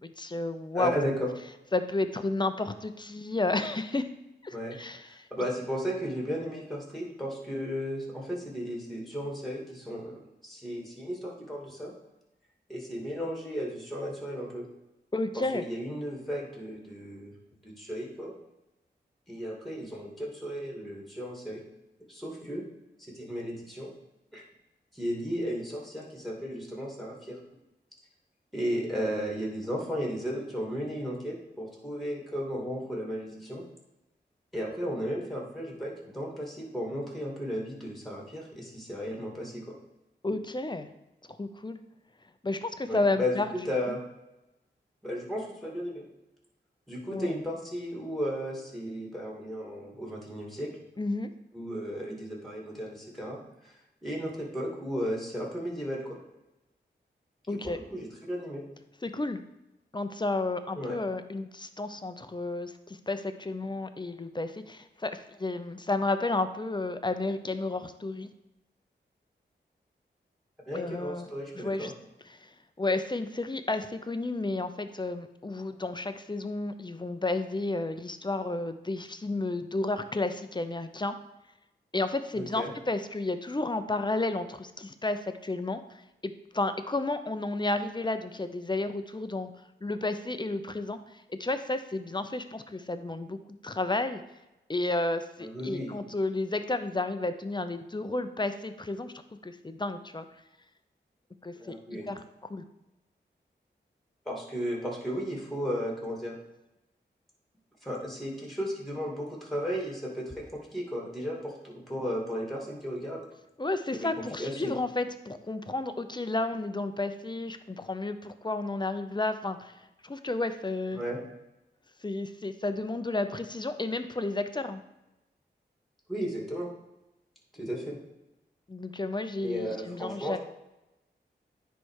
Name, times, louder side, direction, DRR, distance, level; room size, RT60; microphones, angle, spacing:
voice 1, 0.0-1.0 1.7-4.1 4.4-5.3 15.1-15.6 40.2-40.9 41.4-41.8 42.4-43.5 47.1-47.3 51.0-51.3 57.5-57.8 59.0-59.4 59.9-68.3 70.7-71.3 71.6-71.9 72.3-81.2 81.9-89.5 89.8-93.4 93.6-94.2 94.7-99.1 99.4-100.3 101.4-102.2 102.5-102.6 113.6-121.0 122.0-124.8 128.7-130.4, left 2 dB, 25° left, 10 dB, 0.7 m, -32 dB
voice 2, 0.7-1.3 4.5-4.8 5.1-11.9 12.7-14.7 15.5-17.3 17.6-18.3 19.3-21.6 22.1-22.6 23.0-23.9 24.3-24.4 24.9-27.4 28.5-33.6 34.5-39.6 42.9-44.0 45.0-46.0 46.9-50.7 51.5-53.8 54.0-56.2 57.5-58.6 60.8-61.0 70.7-71.9 82.3-82.7 95.4-96.0 101.6-102.1 104.3-106.4 107.8-113.2 113.9-114.7 120.9-121.2 126.1-126.7 127.5-128.0 129.4-130.4, equal, ahead, -2 dB, 2.4 m, -34 dB
9.8 x 3.4 x 4.8 m, 0.96 s
cardioid pair, 45°, 19 cm